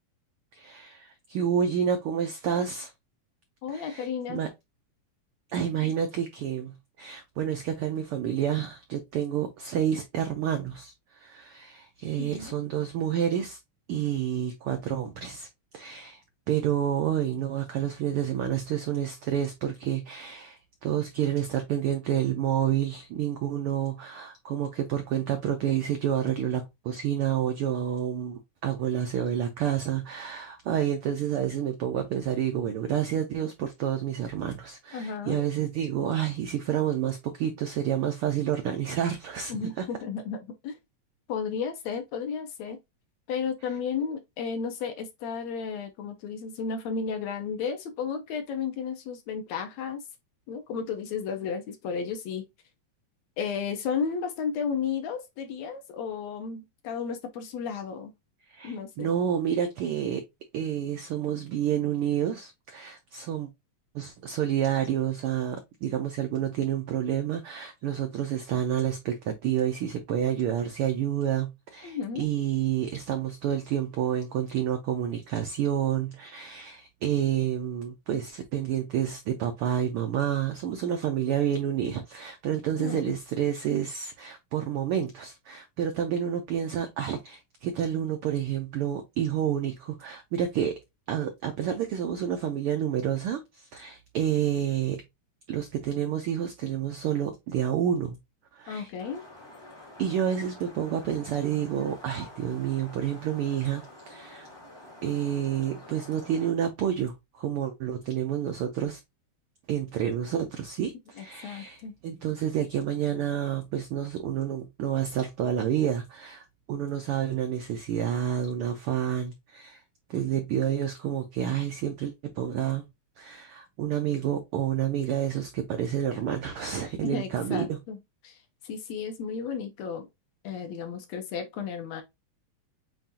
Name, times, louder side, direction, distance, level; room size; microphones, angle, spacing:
voice 1, 0.5-2.9 3.7-4.5 5.5-13.6 13.9-15.5 15.7-16.2 16.5-39.9 58.5-60.2 60.5-63.5 63.9-90.8 91.1-95.0 95.5-98.2 98.5-98.9 100.0-104.5 105.0-109.0 109.7-119.8 120.1-122.9 123.2-127.8, right 9 dB, 85° right, 1.2 m, -29 dB
voice 2, 3.6-4.4 5.8-5.9 12.2-12.5 34.9-35.4 39.5-40.8 41.3-42.8 43.3-50.0 50.5-52.5 53.4-58.1 58.6-59.1 71.8-72.3 82.8-83.1 98.7-99.2 111.2-111.9 127.0-128.4 128.6-130.1 130.4-132.0, left 6 dB, 75° left, 2.0 m, -33 dB
sound 1, 99.0-106.5, left 1 dB, 25° left, 0.5 m, -48 dB
7.6 x 2.5 x 2.8 m
omnidirectional pair, 3.3 m